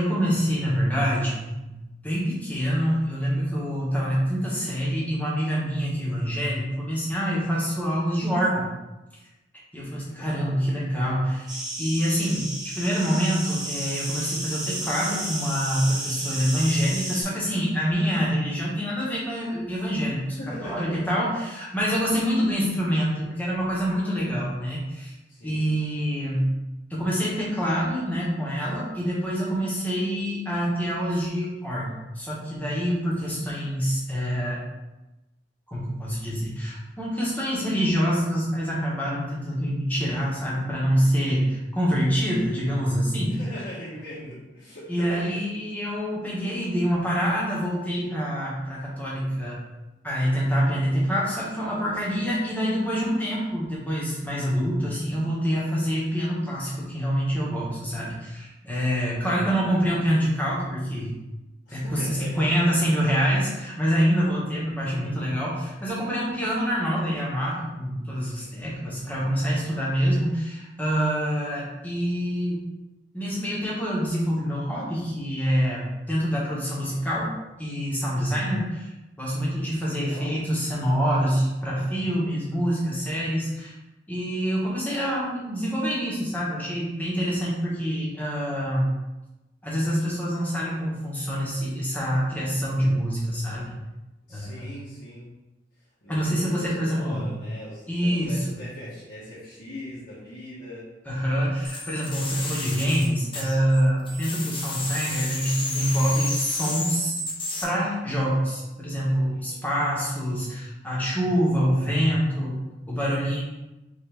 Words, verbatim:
Eu comecei, na verdade, bem pequeno. Eu lembro que eu estava na quinta série e uma amiga minha que é evangélica falou bem assim: Ah, eu faço aulas de órgão. E eu falei assim: caramba, que legal. E assim, de primeiro momento, eh, eu comecei a fazer o teclado com uma professora evangélica, só que assim, a minha religião não tem nada a ver com a evangélica, eu sou católico e tal, mas eu gostei muito do instrumento, porque era uma coisa muito legal, né? E eu comecei teclado, né, com ela, e depois eu comecei a ter aulas de órgão. Só que daí, por questões, eh, como que eu posso dizer? Com questões religiosas, meus pais acabaram tentando me tirar, sabe, para não ser convertido, digamos assim. E aí eu peguei, dei uma parada, voltei para a católica para tentar aprender teclado, só que foi uma porcaria. E daí depois de um tempo, depois mais adulto, assim, eu voltei a fazer piano clássico, que realmente eu gosto, sabe? É, claro que eu não comprei um piano de cauda, porque custa cinquenta, cem mil reais, mas ainda vou ter, porque eu acho muito legal. Mas eu comprei um piano normal da Yamaha, com todas as teclas, para começar a estudar mesmo. Ah, e nesse meio tempo eu desenvolvi meu hobby, que é dentro da produção musical e sound designer. Gosto muito de fazer efeitos sonoros para filmes, músicas, séries. E eu comecei a me desenvolver nisso, sabe? Eu achei bem interessante porque ah, às vezes as pessoas não sabem como funciona esse- essa criação de música, sabe? Ah, Sim, sim. eu não sei se você, por exemplo. Sonora, né? Os, os Isso. S F X, S F X da vida. Aham. Por exemplo, você falou de games, ah, dentro do sound designer a gente desenvolve sons para jogos. Por exemplo, os passos, a chuva, o vento, o barulhinho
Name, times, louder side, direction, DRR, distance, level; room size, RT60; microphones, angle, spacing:
voice 1, 0.0-8.7 9.7-11.5 11.8-20.4 20.6-25.1 25.4-26.5 26.9-34.6 35.7-43.4 44.9-49.6 50.0-61.1 61.7-72.6 73.1-77.3 77.6-78.9 79.2-83.7 84.1-88.9 89.6-93.7 94.3-94.6 96.1-97.3 97.9-98.6 101.1-107.1 107.6-113.4, equal, 10° left, -6 dB, 1.3 m, -26 dB
voice 2, 10.0-10.5 20.4-21.0 25.3-26.1 43.3-45.3 46.3-46.4 61.7-62.6 68.3-68.8 79.7-80.4 94.3-95.3 96.0-100.9 109.3-109.6, equal, 65° left, -10 dB, 1.3 m, -40 dB
sound 1, 11.5-17.2, right 1 dB, 25° right, 1.4 m, -32 dB
sound 2, 101.6-103.8 104.1-107.6, left 2 dB, 30° left, 0.8 m, -31 dB
3.9 x 3.7 x 3.5 m, 1.0 s
head